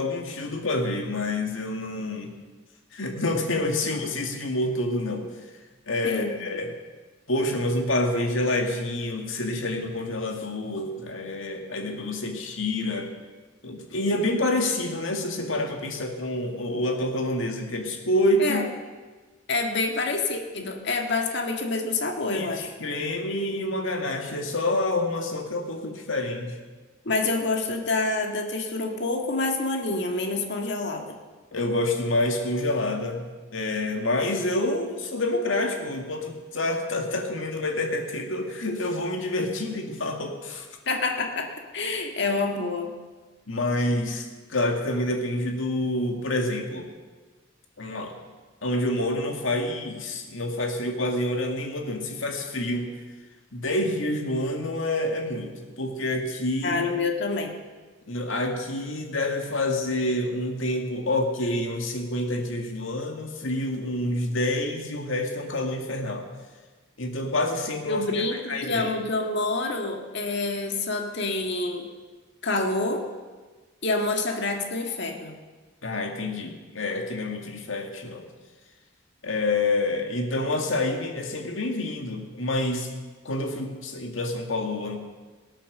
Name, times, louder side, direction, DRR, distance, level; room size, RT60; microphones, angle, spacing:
voice 1, 0.0-2.3 2.9-5.2 5.9-6.7 7.3-13.1 13.6-18.7 22.3-22.5 22.8-26.6 31.5-33.3 33.5-40.7 43.5-46.9 47.8-48.1 48.6-52.9 53.5-56.8 58.1-66.3 67.0-68.9 75.8-78.3 79.2-82.9 83.2-85.0, left 1 dB, 80° left, 3 dB, 2.1 m, -27 dB
voice 2, 19.5-22.7 27.1-31.2 40.9-41.5 41.7-43.0 56.6-57.5 67.9-71.9 72.4-73.1 73.8-75.3, left 3 dB, 60° left, 3 dB, 1.8 m, -27 dB
18.0 x 9.0 x 6.7 m, 1.3 s
head